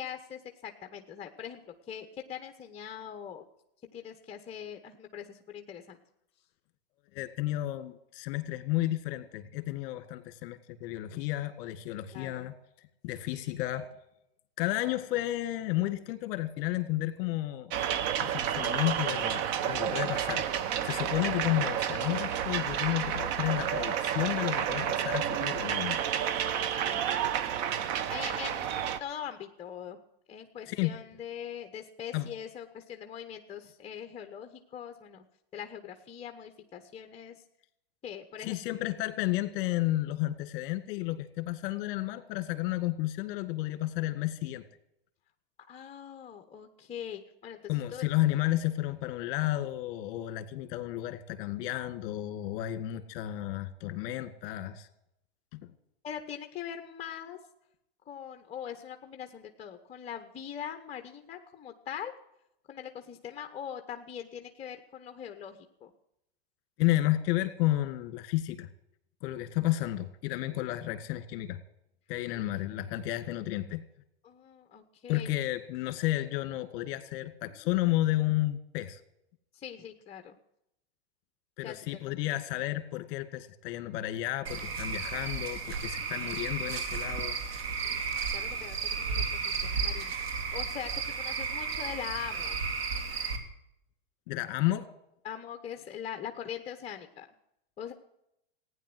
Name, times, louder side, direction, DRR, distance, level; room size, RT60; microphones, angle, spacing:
voice 1, 0.0-3.4 3.9-6.0 12.1-12.5 26.9-27.1 28.1-30.0 30.3-35.2 35.5-37.4 38.0-38.8 45.7-47.6 47.9-48.1 56.0-57.4 58.1-62.2 62.7-65.9 72.3-72.5 74.2-75.3 79.5-80.3 81.6-82.4 87.8-90.2 90.5-92.6 95.2-97.3 97.8-97.9, left 9 dB, 20° left, 6 dB, 1.0 m, -42 dB
voice 2, 7.1-12.5 13.0-13.9 14.6-17.7 18.2-26.0 30.7-30.9 32.1-32.3 38.4-44.6 47.7-54.9 55.5-55.7 66.8-68.7 69.2-71.6 72.1-73.8 75.1-79.0 81.6-87.4 94.3-94.9, left 15 dB, 45° left, 11 dB, 1.9 m, -32 dB
sound 1, 17.7-29.0, right 9 dB, 50° right, 1.1 m, -30 dB
Cricket / Frog, 84.4-93.4, right 5 dB, 85° right, 2.9 m, -33 dB
15.5 x 9.7 x 7.8 m, 0.82 s
supercardioid pair, 135°, 30 cm